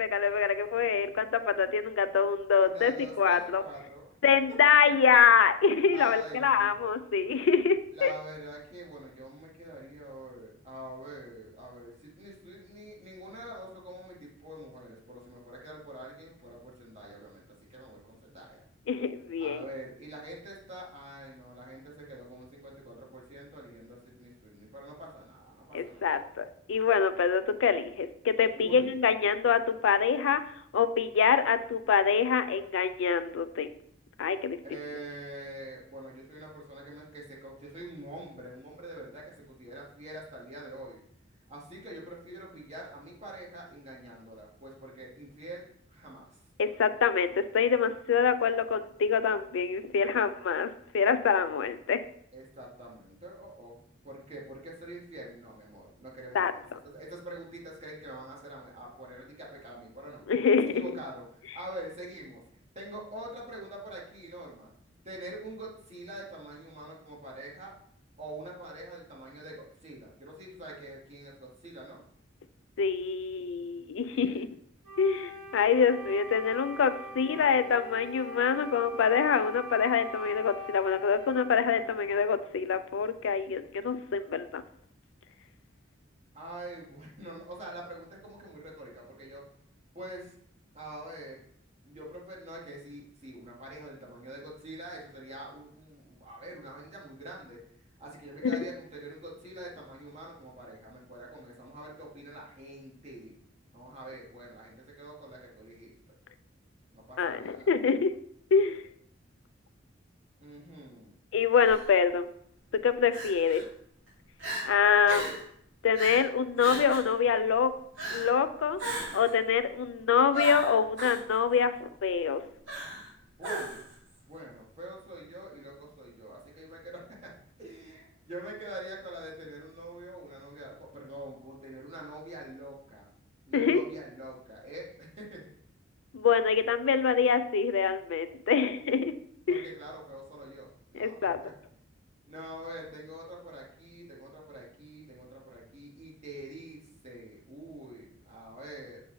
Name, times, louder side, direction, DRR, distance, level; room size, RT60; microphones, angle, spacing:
voice 1, 0.0-3.6 4.2-8.1 18.9-19.6 25.7-30.4 30.7-33.7 34.2-34.6 46.6-52.0 56.3-56.5 60.3-60.8 72.8-74.5 75.0-84.6 98.4-98.6 107.2-108.1 108.5-108.8 111.3-112.3 112.8-113.6 114.6-115.4 115.8-117.7 118.1-118.8 119.1-122.4 133.5-133.8 136.1-139.1 139.5-139.7 140.9-141.4, left 6 dB, 80° left, 12 dB, 0.4 m, -25 dB
voice 2, 2.5-4.1 5.9-6.7 7.9-17.4 17.7-18.6 19.4-26.2 28.5-29.0 34.6-41.0 41.5-45.6 45.9-46.3 52.3-56.4 56.7-60.2 60.7-62.4 62.7-64.7 65.0-67.7 68.2-72.0 74.1-74.5 77.1-77.6 86.3-89.4 89.9-90.3 90.7-91.4 91.8-97.6 98.0-103.3 103.7-105.9 106.9-107.7 110.4-111.1 123.4-123.8 124.3-127.3 127.6-133.1 133.5-135.5 139.5-141.5 142.3-149.0, right 1 dB, 35° right, -3 dB, 1.5 m, -45 dB
Wind instrument woodwind instrument, 74.8-82.6, left 1 dB, 50° right, 2.0 m, -43 dB
Crying sobbing, 111.6-111.9 113.1-113.6 114.1-114.2 114.4-114.7 115.1-115.5 115.9-116.3 116.6-117.1 118.0-118.3 118.8-119.3 120.3-121.2 122.7-123.1 123.4-123.9, right 1 dB, 80° right, 2.3 m, -36 dB
6.8 x 4.0 x 3.8 m, 0.66 s
head